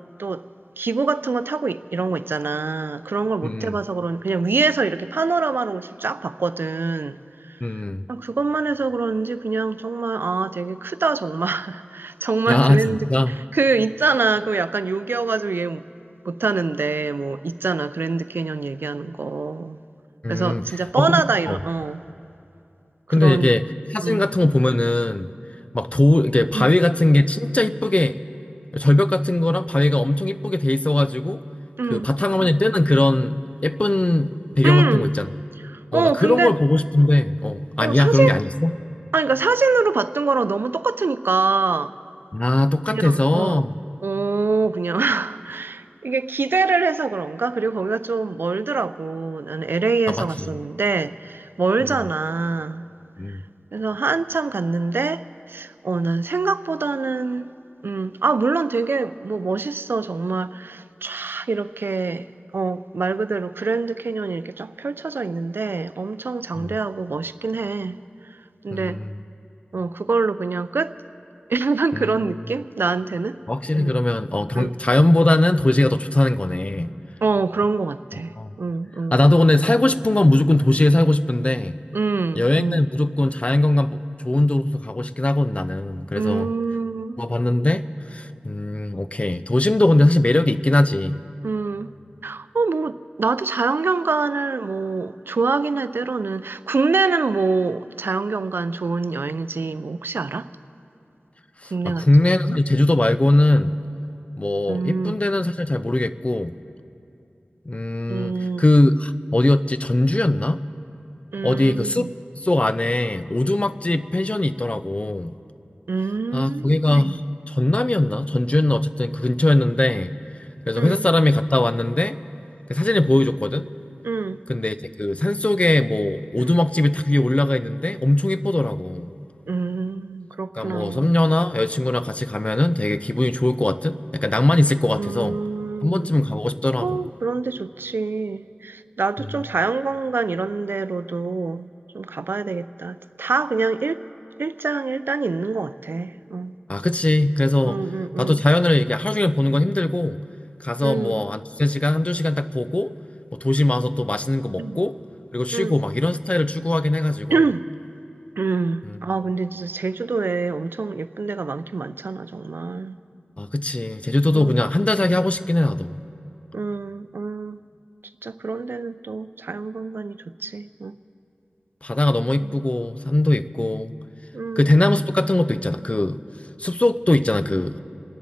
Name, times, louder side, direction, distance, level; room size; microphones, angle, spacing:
voice 1, 0.8-7.2 7.4-7.6 8.1-13.0 13.3-15.8 16.3-19.8 20.3-22.0 23.2-23.5 24.0-24.3 26.5-26.7 31.8-32.1 34.6-35.1 35.6-36.6 37.8-38.4 39.1-41.9 42.9-43.6 44.0-52.8 53.3-53.4 53.7-57.5 57.8-62.3 62.5-68.0 68.6-69.0 69.7-71.0 71.5-73.4 73.8-74.0 74.6-74.7 77.2-78.3 78.6-79.2 81.9-82.9 86.1-87.2 91.4-91.9 92.2-100.5 101.7-102.6 104.7-105.2 108.1-108.7 111.3-112.1 115.9-117.2 120.8-121.1 124.0-124.4 126.4-126.5 129.5-131.2 135.0-136.1 136.8-144.0 144.4-146.5 147.6-148.4 150.8-151.3 154.6-154.9 155.5-155.8 157.3-157.6 158.4-163.0 164.3-164.6 166.5-167.6 168.2-171.0 172.4-172.5 174.3-174.7, right 4 dB, 85° right, 0.4 m, -25 dB
voice 2, 3.4-3.7 7.6-8.0 12.5-13.3 20.2-20.6 21.0-21.2 21.5-21.6 23.1-23.6 23.9-25.3 25.7-28.2 28.7-31.4 31.9-35.3 35.9-38.7 42.3-43.7 50.1-50.3 51.8-51.9 53.2-53.4 66.5-66.7 68.7-69.1 71.9-72.2 73.5-76.9 78.4-78.5 79.1-81.7 82.3-84.0 84.2-86.5 87.2-87.8 88.1-91.2 101.6-103.8 104.4-106.5 107.7-110.6 111.4-112.1 112.4-115.4 116.3-120.1 120.7-122.2 122.7-123.7 124.5-129.1 130.5-135.4 135.8-137.0 146.7-147.8 148.2-150.2 150.6-152.9 153.3-154.9 155.3-157.4 163.4-166.0 171.8-173.9 174.6-176.2 176.6-177.8, left 1 dB, 35° left, 0.5 m, -20 dB
28.5 x 10.5 x 4.2 m
wide cardioid pair, 45°, 4 cm